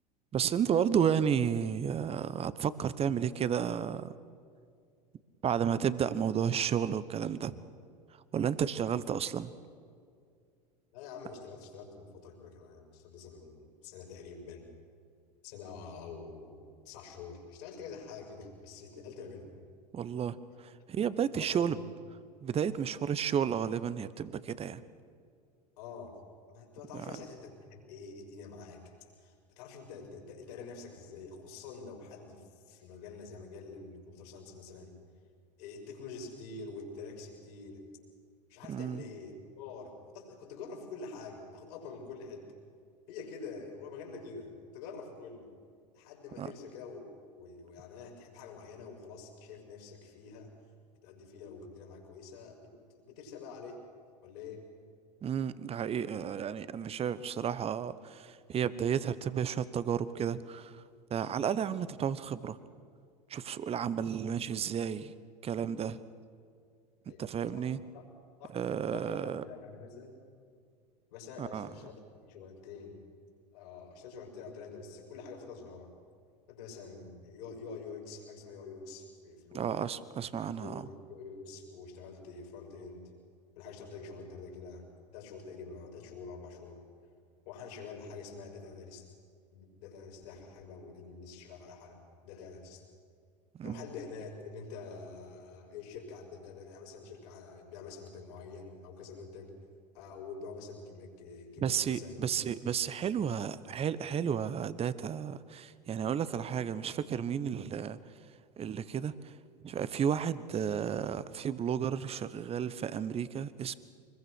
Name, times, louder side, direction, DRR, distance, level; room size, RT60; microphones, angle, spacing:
voice 1, 0.3-4.1 5.4-7.6 8.1-9.5 19.9-21.8 22.4-24.8 26.9-27.0 38.7-39.0 46.4-46.5 55.2-60.8 61.1-62.6 63.3-65.1 65.4-66.0 67.2-67.8 68.5-69.4 71.4-71.7 79.5-80.9 93.5-93.8 101.6-108.0 108.6-109.4 109.6-113.8, right 8 dB, 30° right, 16 dB, 1.1 m, -32 dB
voice 2, 10.9-14.7 15.4-19.5 21.4-21.7 25.8-26.2 26.5-34.9 35.6-37.8 38.5-42.5 43.1-45.5 45.9-47.1 47.4-50.5 51.0-53.8 54.2-54.6 67.1-67.3 67.5-67.6 67.9-68.0 68.4-68.6 68.9-70.2 71.1-73.0 73.5-75.9 76.5-79.7 80.6-83.0 83.6-84.9 85.1-86.8 87.4-89.1 89.5-92.8 93.6-99.5 99.9-102.3 103.2-103.3, left 4 dB, 65° left, 0 dB, 6.1 m, -46 dB
25.0 x 21.5 x 6.3 m, 2.2 s
figure-of-eight pair, 80°, 21 cm